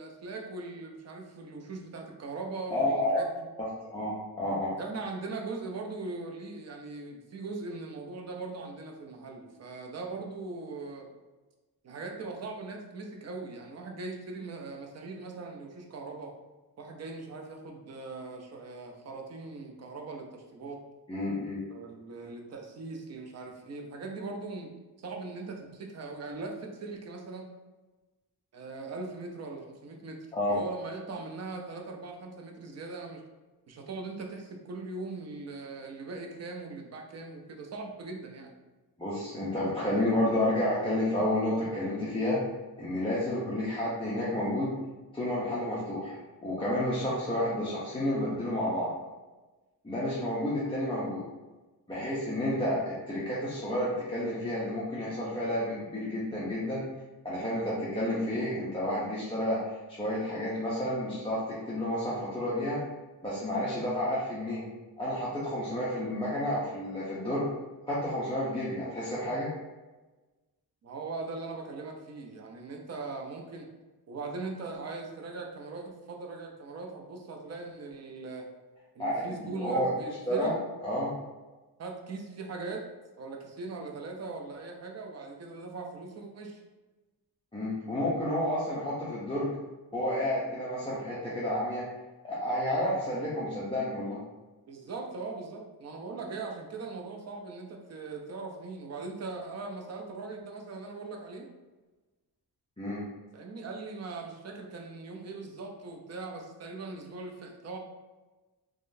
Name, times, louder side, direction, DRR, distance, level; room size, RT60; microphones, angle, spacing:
voice 1, 0.0-3.4 4.8-11.1 11.8-16.3 16.8-20.8 21.7-24.7 25.0-27.5 28.5-33.2 33.7-38.5 70.8-73.7 74.1-78.5 78.9-80.6 81.8-82.8 83.2-86.6 94.7-101.5 103.3-107.8, right 3 dB, 40° right, 2 dB, 0.5 m, -40 dB
voice 2, 2.7-3.2 3.6-4.7 21.1-21.6 30.3-30.6 39.0-42.4 42.8-44.7 45.1-48.9 49.8-51.2 51.9-56.8 57.2-59.6 59.9-62.8 63.2-64.6 65.0-67.5 67.8-69.5 79.0-79.9 80.3-80.6 80.8-81.1 87.5-89.5 89.9-91.9 92.2-94.2 102.8-103.0, left 1 dB, 15° left, -9 dB, 0.6 m, -30 dB
3.7 x 3.1 x 2.6 m, 1.2 s
wide cardioid pair, 155°, 39 cm